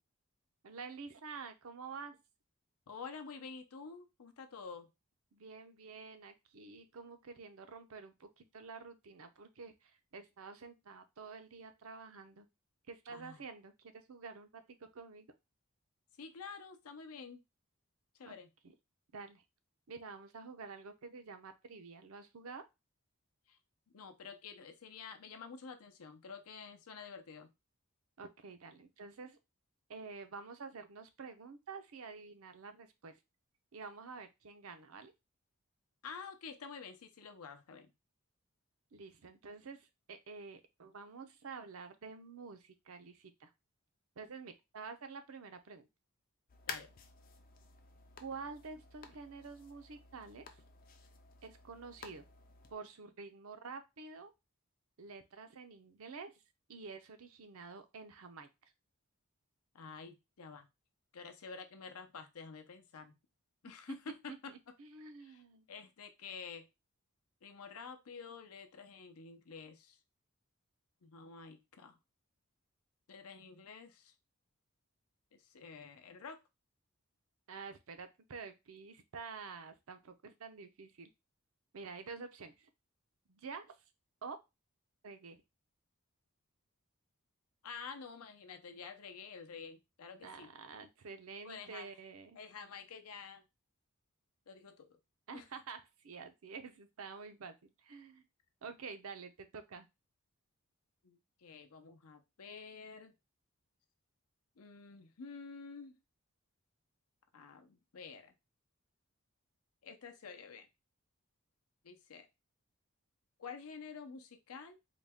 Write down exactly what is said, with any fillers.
Hola Elisa, ¿cómo vas? Hola, muy bien. ¿Y tú? ¿Cómo está todo? Bien, bien, aquí como queriendo romper un poquito la rutina porque he estado sentada todo el día trabajando. ¿Qué estás Ah, haciendo? ¿Quieres jugar un ratico conmigo? sí, claro, está muy bien. Chévere. Ok, dale. Mira, vamos a jugar algo que se llama trivia. ¿Lo has jugado? No, pero que sería, me llama mucho la atención. Creo que suena divertido. Ok, dale. Entonces, eh, vamos a hacernos preguntas y adivinar la respuesta. Y vamos a ver quién gana, ¿vale? Ah, ok, está muy bien. Sí, sí, lo he jugado, está bien. Listo, entonces eh, eh, vamos a hablar de música, Lisita. Entonces, mira, te voy a hacer la primera pregunta. Dale. ¿Cuál de estos géneros musicales es conocido por su ritmo rápido, letras en inglés y es originado en Jamaica? Ay, ya va. Que ahora sí verá que me raspaste, déjame pensar. Este que ritmo rápido, letras en inglés. Jamaica. Letras en inglés. Es, eh, el rock. Ah, espérate, te doy pistas. Tampoco es tan difícil. Mira, hay dos opciones. Jazz o reggae. Ah, no, imagínate, ya el reggae, el reggae. Claro que sí. Ah, Bueno, el, Ja- excelente. el Jamaica ya lo dijo todo. Sí, así es, estaba muy fácil. Ok, dale, te toca. Ok, vamos a ver. Ujú. A ver. Esta se oye bien. Dice, ¿cuál género musical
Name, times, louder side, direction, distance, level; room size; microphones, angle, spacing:
voice 1, 0.6-2.2 5.3-12.5 12.9-15.3 18.3-18.4 19.1-19.4 19.9-22.6 28.2-29.4 29.9-33.2 33.7-35.1 38.9-43.5 44.2-45.9 48.2-50.5 51.4-52.2 52.7-54.3 55.0-56.3 56.7-58.7 63.9-64.0 64.5-65.7 77.5-81.1 81.7-82.7 83.3-83.8 84.2-84.4 85.0-85.4 90.2-92.4 95.3-98.2 98.6-99.9, right 4 dB, 75° right, 0.6 m, -49 dB
voice 2, 2.9-4.9 13.1-13.4 16.2-17.4 18.2-18.5 23.5-23.6 23.9-27.5 36.0-37.9 46.7-46.9 59.7-60.7 61.1-63.1 63.6-64.5 65.2-65.4 65.7-66.7 67.4-70.0 71.0-72.0 73.1-74.1 75.3-76.4 87.6-90.5 91.4-91.9 92.3-93.4 94.5-94.9 95.3-95.4 101.0-103.1 104.6-106.0 107.3-108.3 109.8-110.7 111.8-112.3 113.4-114.8, left 5 dB, 80° left, 0.6 m, -49 dB
sound 1, 46.5-52.7, left 6 dB, 40° left, 0.4 m, -51 dB
3.9 x 2.2 x 3.4 m
head